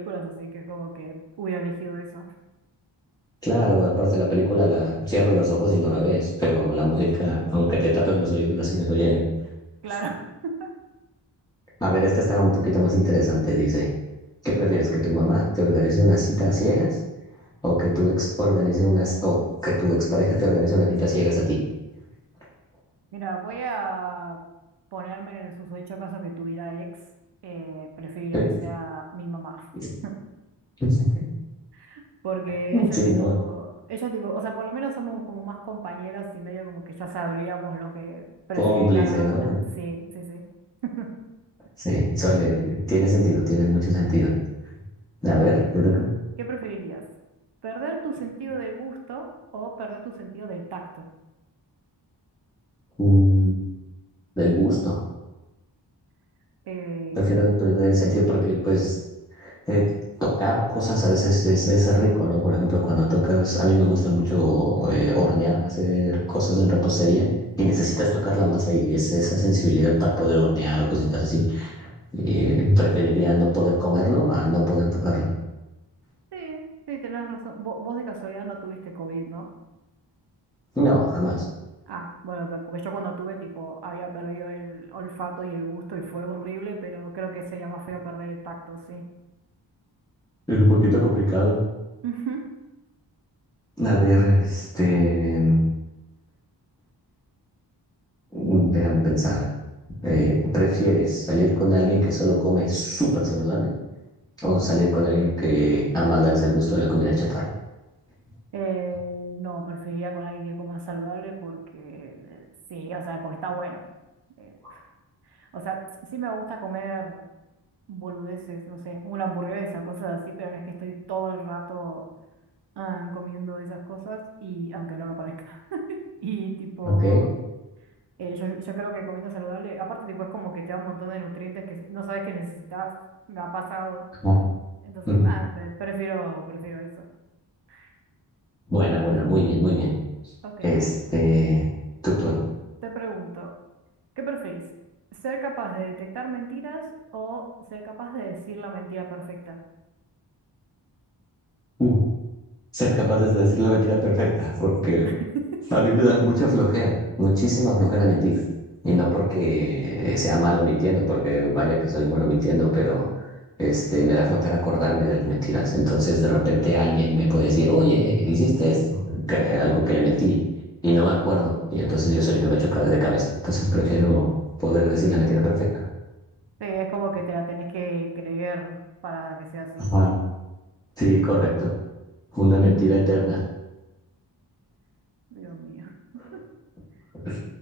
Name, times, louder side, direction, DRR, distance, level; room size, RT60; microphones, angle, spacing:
voice 1, 0.0-2.3 9.8-10.7 23.1-24.4 24.9-27.0 27.4-29.6 30.0-30.1 31.7-32.8 33.2-40.4 40.8-41.1 41.9-42.0 45.3-45.7 46.4-47.0 47.6-49.3 49.5-51.1 56.7-57.3 76.3-79.5 81.9-89.1 92.0-92.5 108.5-113.8 114.4-114.8 115.3-115.8 116.1-117.2 117.9-122.0 122.8-127.3 128.2-132.9 133.3-134.1 134.8-137.0 137.7-137.9 138.8-138.9 140.4-140.8 142.8-143.5 144.2-144.6 145.2-146.8 147.1-147.4 147.7-149.6 155.0-155.6 176.6-178.8 179.0-179.9 185.3-185.9 186.3-186.4, right 4 dB, 65° right, 3 dB, 0.5 m, -33 dB
voice 2, 3.4-9.3 11.8-13.9 14.4-17.0 17.6-21.6 28.3-28.5 29.8-29.9 30.8-31.3 32.7-33.3 38.6-39.6 41.8-44.4 45.2-46.1 53.0-53.7 54.4-55.0 57.1-59.0 59.4-75.3 80.8-81.5 90.5-91.6 93.8-95.7 98.3-99.5 100.0-103.8 104.4-107.4 114.6-114.7 126.8-127.3 134.2-134.5 135.1-135.3 138.7-139.9 140.6-141.6 142.0-142.5 151.8-152.0 152.7-155.1 155.7-158.4 158.8-163.1 163.6-170.4 170.8-174.3 174.6-175.8 179.9-180.3 181.0-181.7 182.3-183.4 187.1-187.4, equal, 10° left, -8 dB, 0.7 m, -21 dB
2.4 x 2.1 x 3.0 m, 1.0 s
wide cardioid pair, 70°, 45 cm